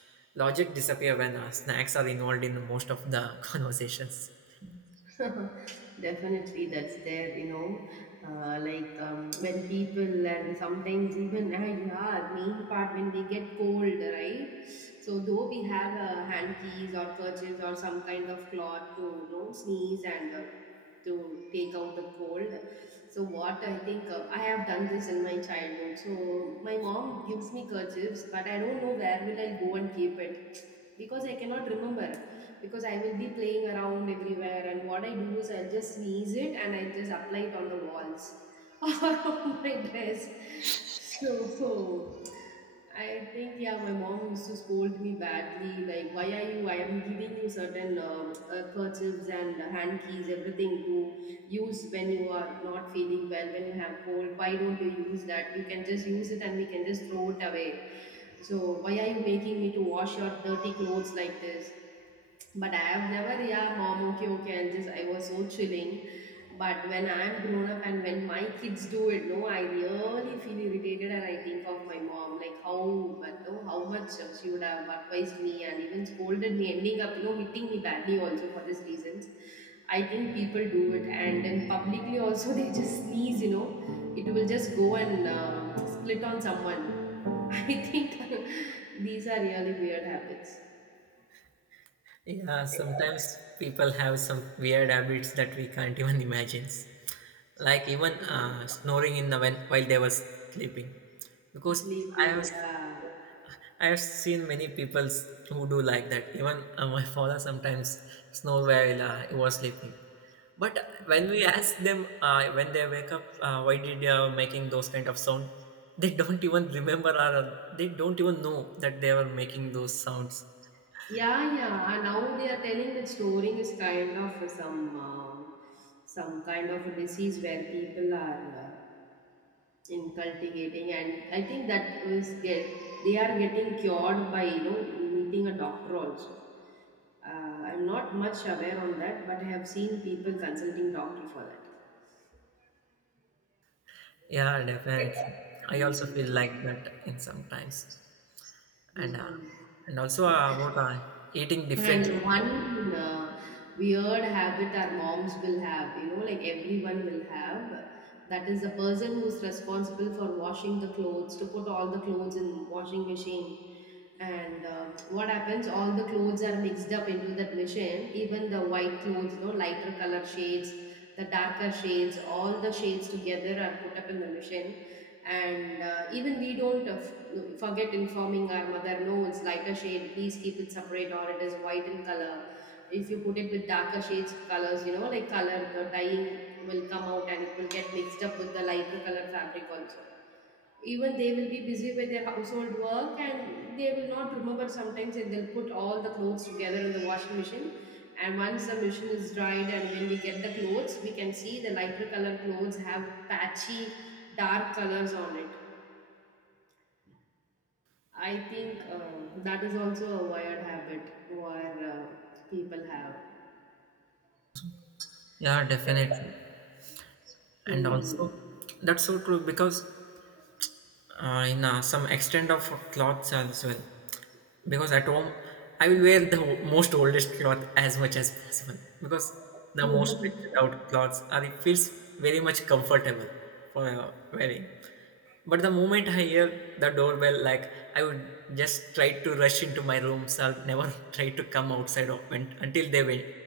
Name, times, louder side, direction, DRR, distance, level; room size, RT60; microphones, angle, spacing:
voice 1, 0.4-4.1 40.6-41.0 92.3-93.3 93.6-96.8 97.1-97.3 97.6-100.2 100.5-100.9 101.5-101.9 102.1-102.5 103.5-105.2 105.5-109.9 110.6-115.5 116.0-120.4 120.9-121.2 143.9-145.3 145.6-147.8 149.0-149.4 149.9-151.0 151.3-152.1 214.6-214.7 215.4-216.3 216.9-217.1 217.7-218.3 218.8-219.8 220.6-220.7 221.1-223.8 224.1-224.2 224.6-229.3 229.7-230.2 230.5-231.9 232.2-233.3 233.7-234.9 235.5-243.3, right 7 dB, 60° right, 13 dB, 0.4 m, -28 dB
voice 2, 5.1-20.5 21.0-22.8 23.1-30.6 31.0-32.2 32.6-38.3 38.8-42.6 42.9-61.7 62.5-86.9 87.5-90.4 92.7-93.0 98.2-98.5 101.8-103.1 111.2-111.3 121.1-125.5 126.2-128.8 129.9-136.4 137.2-141.6 145.0-145.1 145.7-146.5 148.4-148.5 148.9-149.6 150.3-150.6 151.8-157.8 158.3-163.5 164.2-190.1 190.8-203.9 204.4-205.5 208.1-212.1 212.5-213.2 217.7-218.2 229.1-229.2 229.8-230.6, right 3 dB, 35° right, 1 dB, 1.0 m, -33 dB
sound 1, 80.2-87.9, right 3 dB, 90° right, 0.7 m, -38 dB
21.5 x 13.5 x 2.8 m, 2.7 s
head